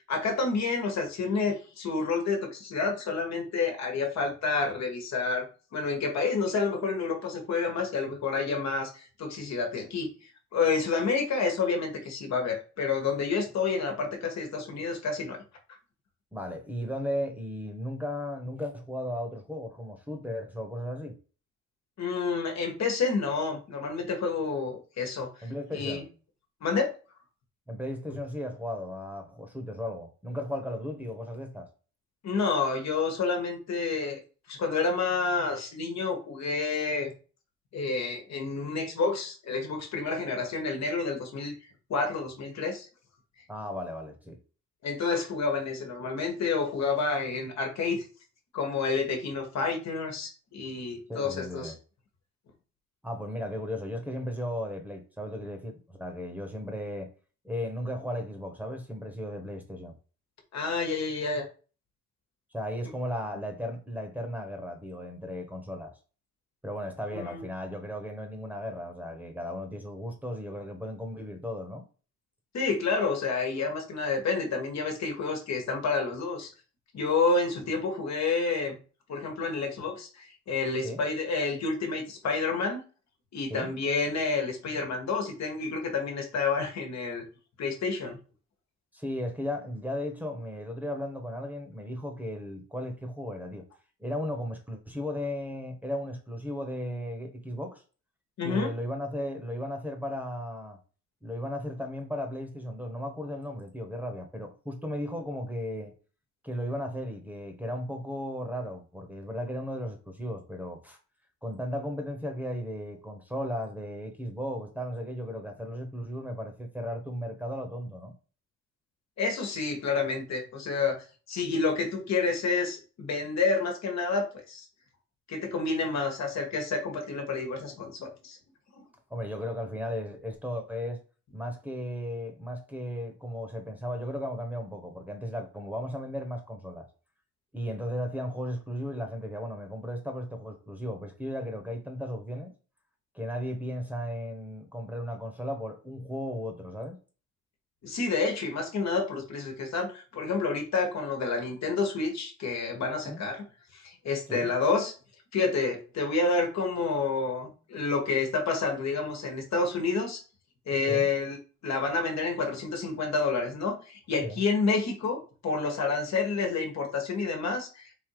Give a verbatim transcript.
Acá también, o sea, tiene su rol de toxicidad, solamente haría falta revisar, bueno, en qué país, no sé, a lo mejor en Europa se juega más y a lo mejor haya más toxicidad que aquí. Eh, En Sudamérica es obviamente que sí va a haber, pero donde yo estoy, en la parte casi de Estados Unidos, casi no hay. Vale, ¿y dónde? ¿Y nunca, nunca has jugado a otros juegos como shooters o cosas así? Mm, en P C no, normalmente juego eso. ¿En PlayStation? Y, ¿mande? En PlayStation sí has jugado a ju- shooters o algo. ¿Nunca has jugado al Call of Duty o cosas de estas? No, yo solamente, pues cuando era más niño jugué eh, en un Xbox, el Xbox primera generación, el negro del dos mil cuatro, dos mil tres. Ah, vale, vale, sí. Entonces jugaba en ese normalmente o jugaba en arcade como el de King of Fighters y Sí, todos sí, sí, estos. sí. Ah, pues mira, qué curioso. Yo es que siempre he sido de Play, ¿sabes lo que quiero decir? O sea, que yo siempre, eh, nunca he jugado a Xbox, ¿sabes? Siempre he sido de PlayStation. Ah, ya, ya, ya. O sea, ahí es como la, la, eter- la eterna guerra, tío, entre consolas. Pero bueno, está bien, al Mm, final yo creo que no es ninguna guerra, o sea, que cada uno tiene sus gustos y yo creo que pueden convivir todos, ¿no? sí, claro, o sea, y ya más que nada depende. También ya ves que hay juegos que están para los dos. Yo en su tiempo jugué, por ejemplo, en el Xbox, el, Sí, Spider el Ultimate Spider-Man y sí. también el Spider-Man dos y, tengo, y creo que también estaba en el PlayStation. Sí, es que ya, ya de hecho, me, el otro día hablando con alguien, me dijo que el, ¿cuál es qué juego era, tío? Era uno como exclusivo de, era un exclusivo de Xbox, que lo Ujú. iban a hacer, lo iban a hacer para, lo iban a hacer también para PlayStation dos. No me acuerdo el nombre, tío, qué rabia, pero justo me dijo como que, que lo iban a hacer y que, que era un poco raro, porque es verdad que era uno de los exclusivos, pero pff, con tanta competencia que hay de consolas, de Xbox, tal, no sé qué, yo creo que hacer los exclusivos me parece cerrarte un mercado a lo tonto, ¿no? Eso sí, claramente. O sea, si lo que tú quieres es vender más que nada, pues, ¿qué te conviene más hacer que sea compatible para diversas consolas? Hombre, yo creo que al final es- esto es más que, más que como se pensaba, yo creo que ha cambiado un poco, porque antes era como vamos a vender más consolas. Y entonces hacían juegos exclusivos y la gente decía, bueno, me compro esta por este juego exclusivo. Pues es que yo ya creo que hay tantas opciones que nadie piensa en comprar una consola por un juego u otro, ¿sabes? Sí, de hecho, y más que nada por los precios que están. Por ejemplo, ahorita con lo de la Nintendo Switch que van a ¿Mm? sacar, este, la ¿Sí? dos, fíjate, te voy a dar como lo que está pasando, digamos, en Estados Unidos, ¿Sí? eh, la van a vender en cuatrocientos cincuenta dólares, ¿no? Y Sí. aquí en México, por los aranceles, la importación y demás,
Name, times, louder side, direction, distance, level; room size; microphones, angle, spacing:
voice 1, 0.1-5.5 5.7-10.1 10.5-15.4 22.0-26.0 26.6-26.9 32.2-34.2 34.5-37.1 37.7-41.5 41.9-42.9 44.8-48.0 48.5-51.7 60.5-61.5 67.1-67.4 72.5-76.5 76.9-78.8 79.1-82.8 83.3-87.2 87.6-88.2 98.4-98.7 119.2-121.0 121.3-124.6 125.3-128.4 147.8-153.4 153.7-154.9 155.3-160.2 160.7-161.4 161.6-167.7, left 4 dB, 60° left, 1.4 m, -29 dB
voice 2, 16.3-21.2 25.4-26.0 27.7-31.7 43.5-44.4 51.1-51.7 53.0-57.1 57.4-59.9 62.5-65.9 66.6-71.8 80.8-81.0 83.5-83.7 88.9-93.6 94.0-97.8 98.4-100.8 101.2-105.9 106.4-111.0 111.4-118.1 129.1-131.0 131.3-136.9 137.5-142.5 143.1-147.0 153.0-153.2 154.3-154.5 160.9-161.1 164.2-164.4, equal, 5° right, 1.2 m, -35 dB
3.9 x 2.7 x 4.8 m
cardioid pair, 90°, 30 cm